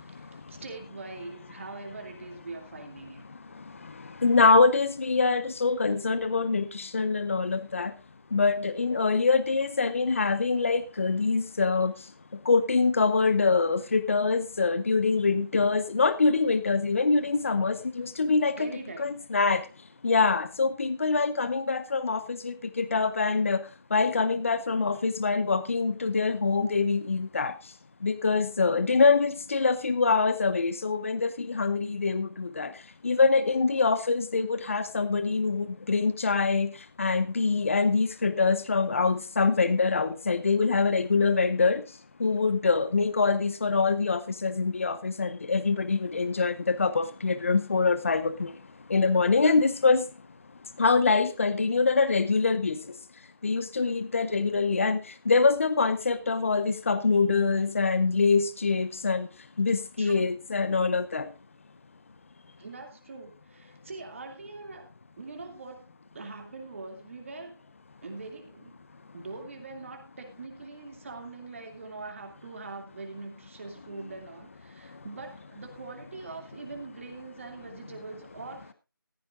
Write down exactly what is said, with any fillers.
State-wise, however it is, we are finding it. Nowadays we are so concerned about nutrition and all of that, but in earlier days, I mean, having like uh, these uh, coating covered uh, fritters uh, during winters, not during winters, even during summers, it used to be like a Anytime. typical snack. Yeah, so people while coming back from office will pick it up, and uh, while coming back from office, while walking to their home, they will eat that because uh, dinner will still a few hours away. So when they feel hungry, they would do that. Even in the office, they would have somebody who would bring chai and tea and these fritters from out some vendor outside. They will have a regular vendor who would uh, make all these for all the officers in the office, and everybody would enjoy with a cup of tea at around four or five o'clock in the morning. And this was how life continued on a regular basis. They used to eat that regularly, and there was no concept of all these cup noodles and Lay's chips and biscuits and all of that. That's true. See, earlier, you know, what happened was we were very, though we were not technically sounding like, you know, I have to have very nutritious food and all, but the quality of even grains and vegetables or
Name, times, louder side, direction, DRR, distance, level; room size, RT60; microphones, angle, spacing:
voice 1, 0.0-3.3 17.3-17.4 18.6-19.2 60.0-60.3 62.6-64.9 65.2-65.9 66.1-67.5 68.0-68.7 69.1-78.7, right 3 dB, 35° right, 4 dB, 2.6 m, -42 dB
voice 2, 4.2-7.9 8.3-11.9 12.5-18.7 19.0-19.6 20.0-23.6 23.9-27.5 28.0-32.7 33.0-36.7 37.0-41.8 42.2-48.5 48.9-50.0 50.8-52.8 53.4-55.0 55.3-59.3 59.6-61.3, left 4 dB, 35° left, 14 dB, 0.8 m, -24 dB
14.5 x 14.0 x 2.5 m, 0.28 s
figure-of-eight pair, 165°, 12 cm